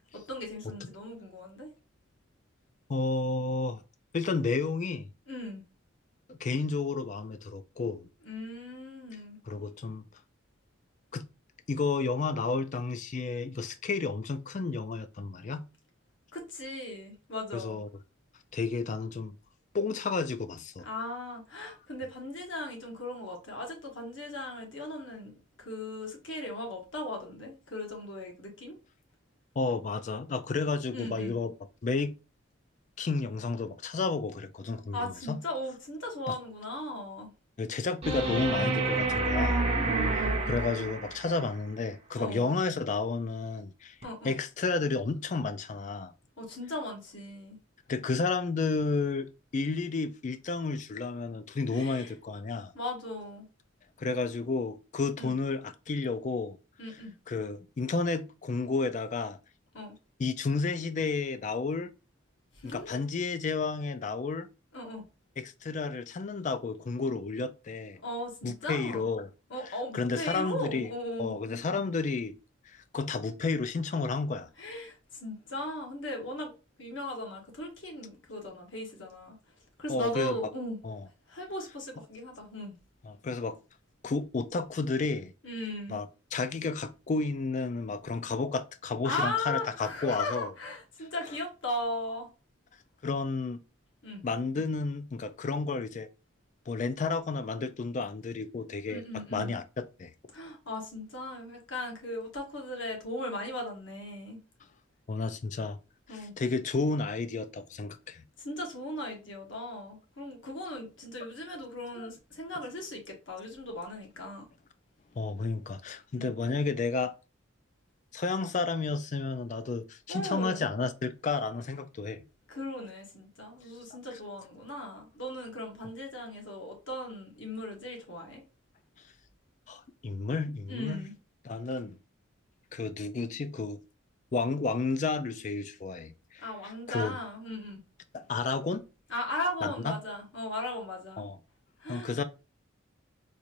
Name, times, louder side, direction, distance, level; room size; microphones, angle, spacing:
voice 1, 0.1-1.7 5.3-5.6 8.2-9.4 16.3-17.8 20.8-28.8 30.9-31.4 34.9-37.3 39.7-40.9 42.1-42.5 44.0-44.3 46.4-47.6 51.7-52.1 52.7-53.4 55.2-55.3 56.8-57.1 59.7-59.9 62.5-63.0 64.7-65.0 68.0-69.1 69.5-71.4 74.6-76.5 76.8-79.4 79.8-80.8 81.3-82.7 85.4-86.0 89.0-92.3 94.0-94.2 98.9-99.5 100.3-104.4 106.1-106.4 108.4-114.4 116.1-116.3 120.1-120.6 122.5-128.4 130.7-131.1 136.4-137.8 139.1-141.2 141.8-142.1, left 1 dB, 70° left, 1.3 m, -38 dB
voice 2, 2.9-3.8 4.1-5.1 6.3-8.1 9.5-10.0 11.1-11.2 11.7-15.6 17.5-17.9 18.5-19.4 19.7-20.8 29.6-31.5 31.8-32.1 33.0-35.4 37.6-39.6 40.5-44.0 44.2-46.1 47.9-52.7 54.0-56.6 57.3-59.4 60.2-61.9 62.6-64.5 65.4-68.0 68.4-69.3 69.9-70.9 71.2-72.4 72.7-74.5 79.9-80.4 80.8-81.0 83.0-83.6 84.0-85.3 85.9-90.5 93.0-93.6 94.2-96.1 96.7-100.1 105.1-105.8 106.1-108.2 112.0-112.1 115.2-117.1 118.1-122.2 129.7-131.0 131.4-132.0 132.7-133.8 134.3-136.4 136.9-137.2 138.1-138.8 139.6-140.0 141.2-141.4 141.9-142.2, left 4 dB, 40° left, 0.3 m, -32 dB
sound 1, 38.0-41.4 44.0-44.1, right 2 dB, 30° right, 0.6 m, -28 dB
4.0 x 2.5 x 3.0 m
head